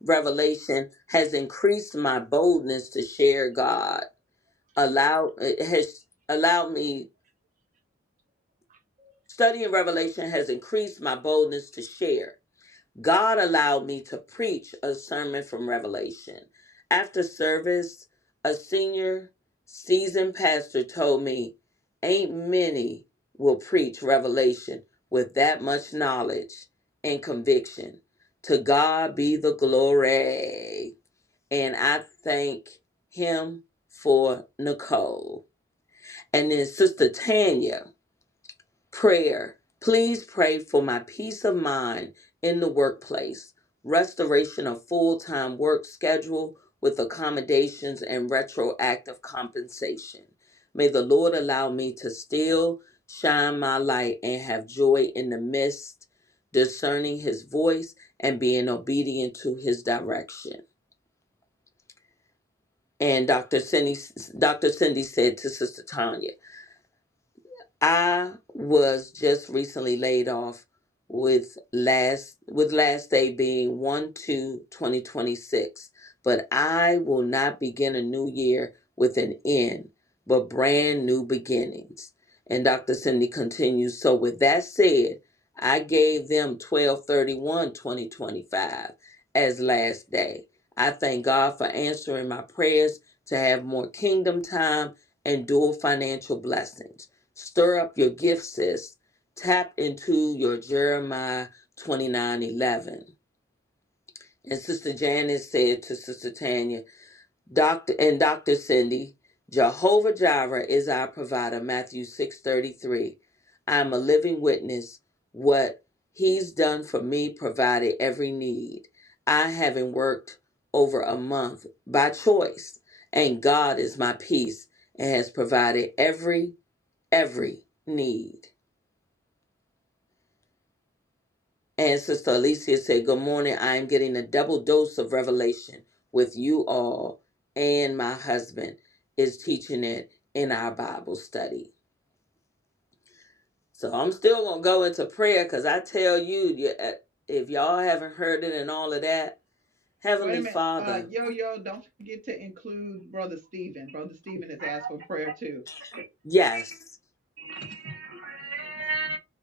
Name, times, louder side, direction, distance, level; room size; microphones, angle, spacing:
voice 1, 0.0-4.1 4.8-5.9 6.3-7.0 9.4-12.3 13.0-16.4 16.9-17.9 18.4-19.3 19.7-21.5 22.0-23.0 23.4-24.8 25.1-26.6 27.0-27.9 28.4-30.9 31.5-32.7 33.1-33.6 34.0-35.4 36.0-37.8 38.9-39.5 39.8-42.1 42.4-43.5 43.8-46.5 46.8-50.2 50.7-52.8 53.1-55.9 56.5-57.9 58.2-60.6 63.0-66.6 67.5-70.6 71.1-71.4 71.7-75.9 76.2-78.7 79.0-79.8 80.3-82.1 82.5-85.2 85.6-88.9 89.3-90.4 90.8-93.0 93.3-94.9 95.2-96.7 97.4-98.9 99.4-101.5 101.8-103.0 104.5-106.8 107.5-109.1 109.5-113.1 113.7-115.0 115.3-115.7 116.2-118.8 119.3-120.2 120.7-121.6 121.9-122.7 123.1-124.6 125.0-126.5 127.1-127.6 127.9-128.3 131.8-135.8 136.1-137.1 137.6-138.7 139.2-140.0 140.3-141.6 143.8-147.0 147.3-149.3 150.0-151.0 155.7-155.8 156.2-156.6, left 2 dB, 15° left, 0.5 m, -24 dB
voice 2, 8.7-9.1 150.2-155.6, right 2 dB, 40° right, 0.9 m, -34 dB
voice 3, 157.4-159.2, right 3 dB, 70° right, 1.6 m, -34 dB
3.4 x 3.3 x 2.5 m
head